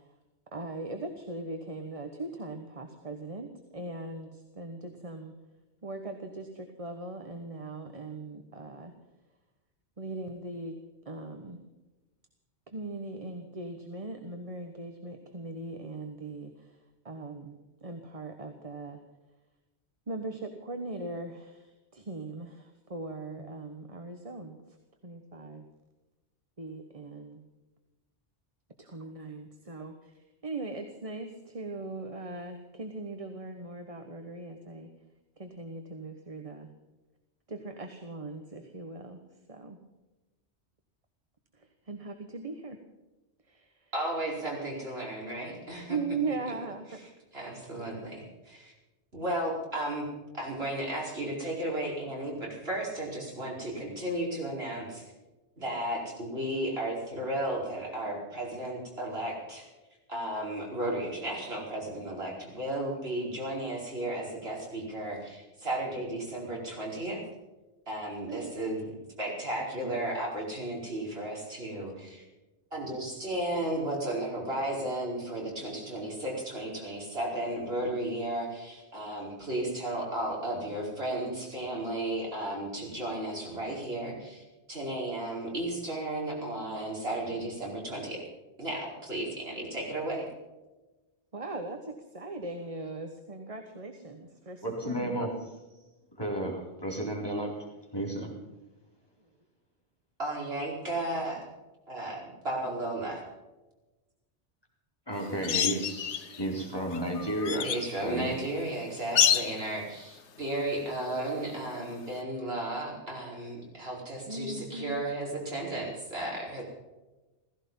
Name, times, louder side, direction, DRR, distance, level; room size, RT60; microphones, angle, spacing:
voice 1, 0.5-5.3 5.8-8.9 10.0-10.8 11.1-11.6 12.7-16.7 17.0-19.0 20.1-24.6 25.0-25.6 26.6-27.4 28.8-30.1 30.4-34.9 35.4-36.7 37.5-39.2 39.5-39.8 41.9-42.8 43.5-43.7 44.2-44.3 45.9-46.9 68.3-68.5 91.3-95.2 95.7-95.9 114.3-115.0, right 3 dB, 30° right, 6 dB, 1.3 m, -39 dB
voice 2, 43.9-46.0 46.3-46.6 47.0-48.7 49.1-50.1 50.3-55.0 55.6-59.7 60.1-67.2 67.9-72.2 72.7-88.2 88.6-90.3 100.2-101.4 101.9-103.2 107.6-116.6, right 1 dB, 60° right, -3 dB, 5.3 m, -34 dB
voice 3, 94.6-95.3 96.2-97.7 97.9-98.3 105.1-107.7 108.0-108.3, right 1 dB, 20° left, -2 dB, 4.1 m, -32 dB
sound 1, 105.4-106.5 106.9-107.9 109.1-109.6 111.9-112.0, left 8 dB, 85° left, 1.1 m, -27 dB
16.5 x 16.0 x 5.5 m, 1.1 s
omnidirectional pair, 1.1 m